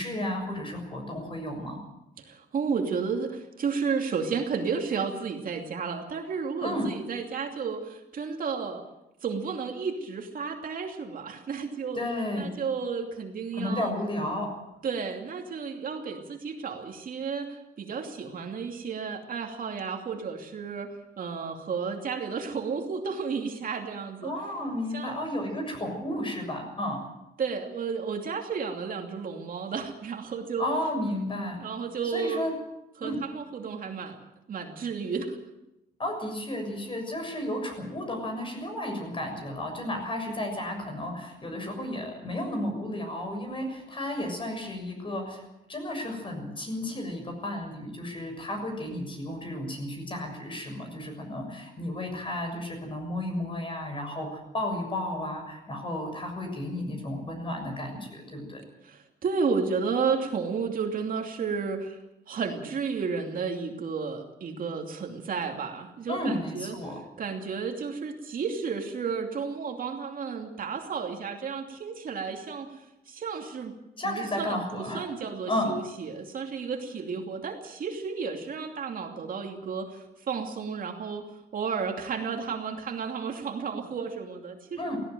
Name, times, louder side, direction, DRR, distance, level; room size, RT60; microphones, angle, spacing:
voice 1, 0.0-1.8 6.6-6.9 11.9-12.5 13.5-14.5 24.2-27.0 30.6-31.6 32.0-32.5 33.0-33.2 36.0-45.4 45.7-58.6 66.1-67.0 74.0-75.1 75.4-75.7 84.8-85.0, left 1 dB, 30° left, 4 dB, 6.8 m, -33 dB
voice 2, 2.2-8.8 9.2-12.0 12.4-13.9 14.8-24.3 24.9-25.1 27.4-30.7 31.6-32.4 33.0-34.2 34.5-35.4 58.8-62.0 62.3-66.8 67.2-73.7 74.0-81.3 81.5-84.8, right 5 dB, 55° right, 3 dB, 2.7 m, -32 dB
17.5 x 17.0 x 9.1 m, 0.90 s
cardioid pair, 135°, 17 cm